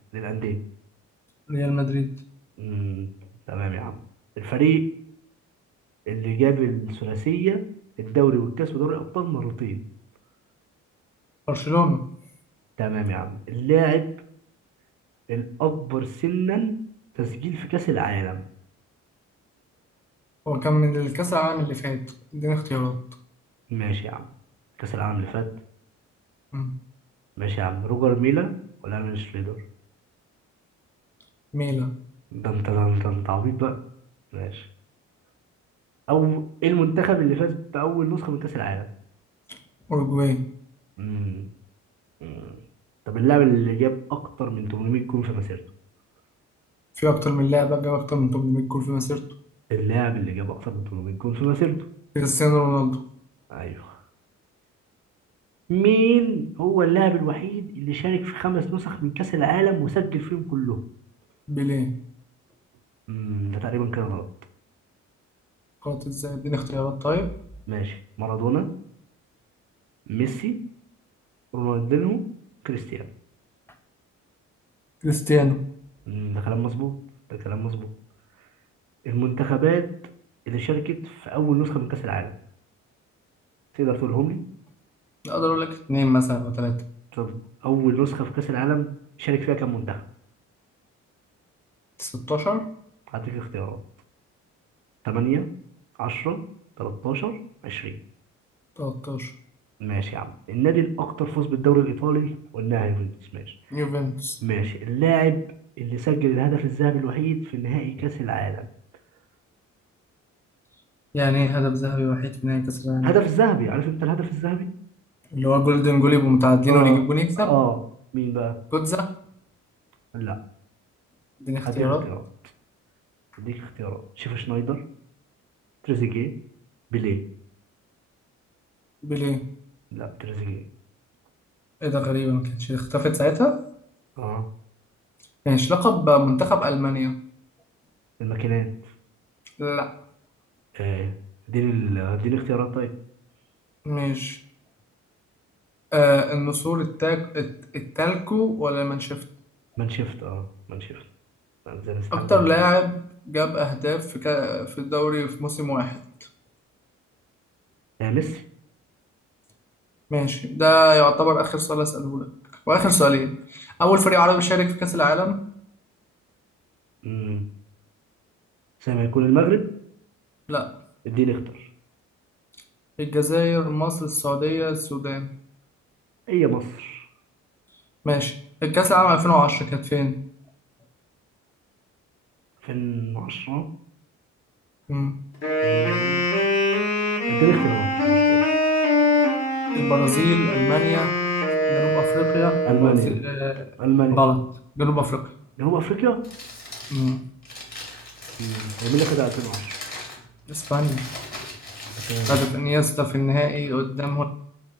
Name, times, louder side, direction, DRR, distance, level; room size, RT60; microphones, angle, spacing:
voice 1, 0.1-0.6 2.6-3.1 3.5-4.0 4.4-4.8 6.1-7.6 8.0-9.9 12.8-14.1 15.3-16.8 17.2-18.4 23.7-24.3 24.8-25.5 27.4-28.5 28.8-29.6 32.3-33.8 34.3-34.7 36.1-38.9 41.0-41.5 42.2-42.6 43.1-45.6 49.7-51.8 53.5-54.0 55.7-60.8 63.1-64.2 67.7-68.7 70.1-70.6 71.5-72.2 72.6-73.0 76.1-76.9 77.3-77.9 79.0-79.8 80.5-82.3 83.7-84.4 87.2-90.0 93.1-93.8 95.0-95.5 96.0-96.4 96.8-97.4 97.6-98.0 99.8-103.9 104.4-105.4 105.8-108.7 113.0-114.7 116.7-117.0 117.4-117.8 118.1-118.5 120.1-120.4 121.6-122.2 123.4-124.8 125.8-126.3 126.9-127.2 129.9-130.6 134.2-134.5 138.2-138.7 140.7-141.1 141.5-142.9 149.8-151.0 151.7-152.3 158.0-158.4 167.0-167.4 168.8-169.7 171.1-171.7 176.3-177.1 182.6-183.7 185.6-186.2 187.3-188.4 192.7-193.2 193.8-194.3 195.6-196.2 198.4-199.8 202.1-202.4, right 8 dB, 85° right, 9 dB, 0.5 m, -24 dB
voice 2, 1.5-2.1 11.5-12.0 20.5-22.0 22.3-23.0 26.5-26.7 31.5-31.9 39.5-39.6 39.9-40.4 47.0-49.2 52.2-53.0 61.5-61.9 65.8-67.3 75.0-75.6 85.2-86.8 92.0-92.6 98.8-99.3 103.7-104.4 111.1-113.1 115.3-117.5 118.7-119.1 121.4-122.0 129.0-129.4 131.8-133.6 135.5-137.1 139.6-139.9 143.9-144.4 145.9-149.2 152.1-153.0 153.3-156.0 160.1-162.3 162.7-165.4 170.5-170.7 173.0-175.3 178.0-178.3 178.6-180.2 184.9-185.1 189.7-191.1 191.7-193.7 194.1-194.4 194.8-195.2 196.9-197.2 200.5-201.0 202.3-204.2, left 1 dB, 10° left, 7 dB, 0.4 m, -22 dB
Wind instrument woodwind instrument, 185.3-193.1, left 1 dB, 60° left, 1.5 m, -22 dB
Crumpling crinkling, 196.1-203.3, left 1 dB, 30° left, 1.3 m, -37 dB
3.3 x 2.6 x 3.6 m, 0.65 s
cardioid pair, 90°, 30 cm